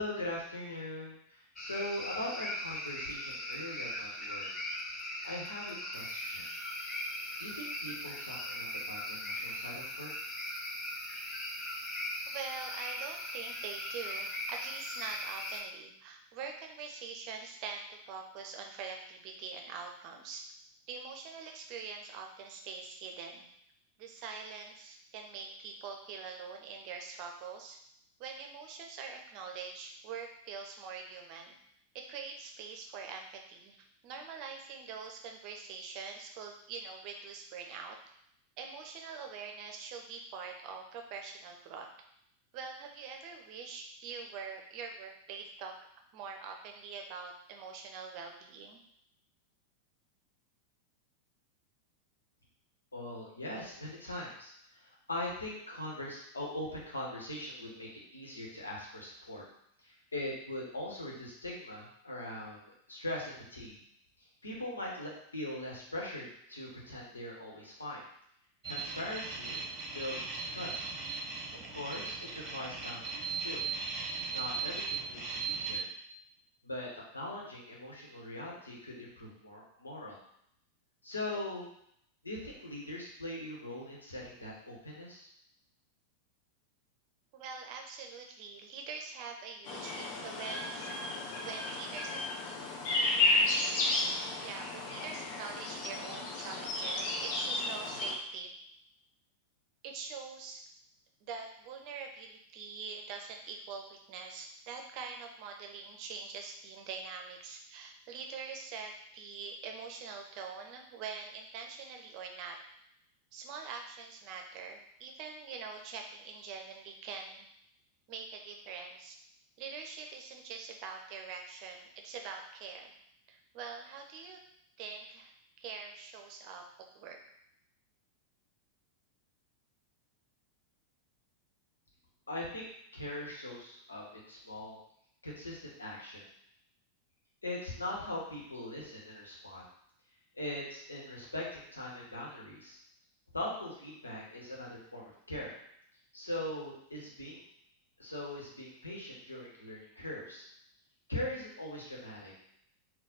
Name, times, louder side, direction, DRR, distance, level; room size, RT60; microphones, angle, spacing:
voice 1, 0.0-4.5 5.2-6.5 7.4-10.1 52.9-59.4 59.8-63.8 64.2-68.0 68.6-70.8 71.5-73.6 74.3-75.9 76.6-80.2 81.0-81.7 82.2-85.3 132.3-132.7 132.9-134.8 135.2-136.2 137.4-139.6 140.3-142.8 143.3-145.5 146.1-147.4 148.0-150.4 151.1-152.3, left 1 dB, 80° left, -3 dB, 1.1 m, -41 dB
sound 1, 1.6-15.6, left 1 dB, 20° left, 0.8 m, -39 dB
voice 2, 12.3-20.4 20.9-23.5 24.0-27.8 28.2-31.6 31.9-33.8 34.0-38.0 38.6-41.9 42.5-45.7 46.1-48.8 87.3-90.9 91.4-92.2 94.4-98.5 99.8-100.6 101.2-112.6 113.3-117.5 118.1-119.2 119.6-122.9 123.3-124.4 124.8-126.6 126.9-127.2, right 5 dB, 40° right, 3 dB, 0.6 m, -44 dB
sound 2, 68.6-75.8, right 4 dB, 20° right, 1.0 m, -38 dB
sound 3, 89.6-98.1, left 2 dB, 50° left, 0.9 m, -33 dB
4.0 x 2.3 x 3.9 m, 0.71 s
figure-of-eight pair, 90°, 0 cm